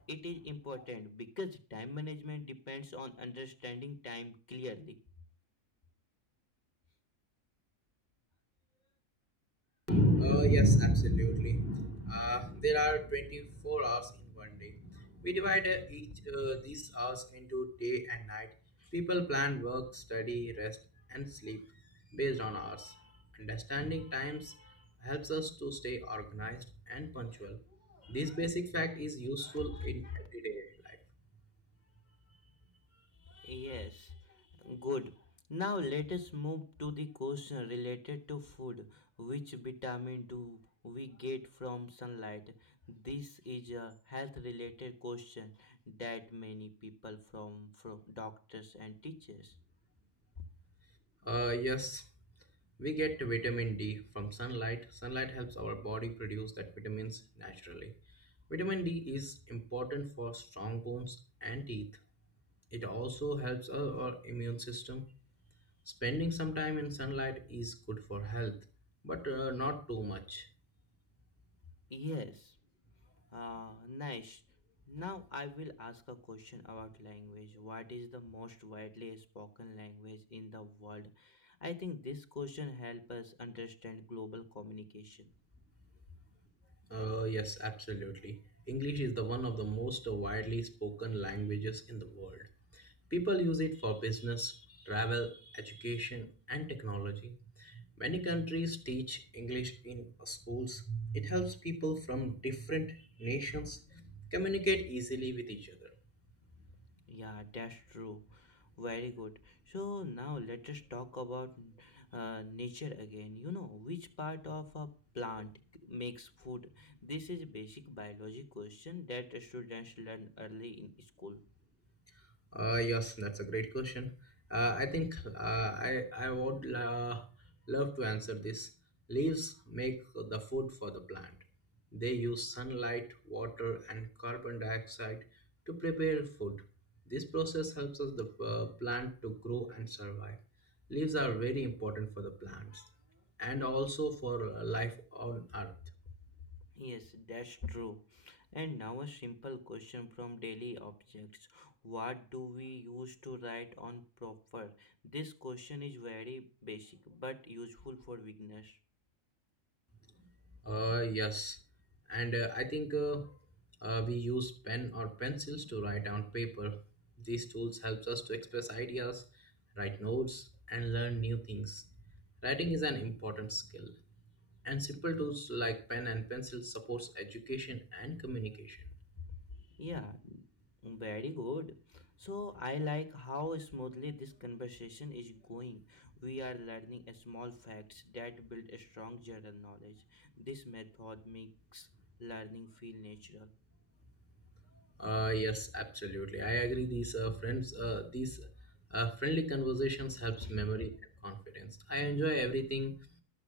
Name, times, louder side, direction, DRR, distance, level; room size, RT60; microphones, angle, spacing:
voice 1, 0.1-5.0 27.1-28.5 28.8-28.9 29.4-30.3 33.2-40.6 40.8-49.6 71.9-72.6 73.3-74.4 74.9-85.3 107.1-114.9 115.1-115.5 115.8-121.4 145.5-145.6 146.7-158.8 179.8-180.4 180.8-191.9 192.2-193.5 194.7-194.9 200.4-200.9, left 3 dB, 35° left, 6 dB, 1.4 m, -43 dB
voice 2, 9.9-18.5 18.9-20.8 21.1-21.6 22.1-27.6 28.0-31.0 51.2-52.0 52.8-57.9 58.5-61.9 62.7-65.0 66.0-68.5 69.0-70.5 86.9-88.3 88.7-92.5 92.7-104.0 104.3-105.9 122.5-124.1 124.5-127.2 127.7-128.7 129.1-131.3 131.9-135.2 135.7-136.6 137.1-140.4 140.9-142.9 143.4-145.7 160.6-161.6 162.1-163.3 163.8-166.7 167.2-169.2 169.8-171.8 172.4-173.9 174.6-178.8 195.0-198.5 198.9-200.9 201.2-202.9, right 1 dB, 10° left, 3 dB, 2.5 m, -35 dB
13.5 x 6.7 x 7.2 m, 0.37 s
omnidirectional pair, 1.4 m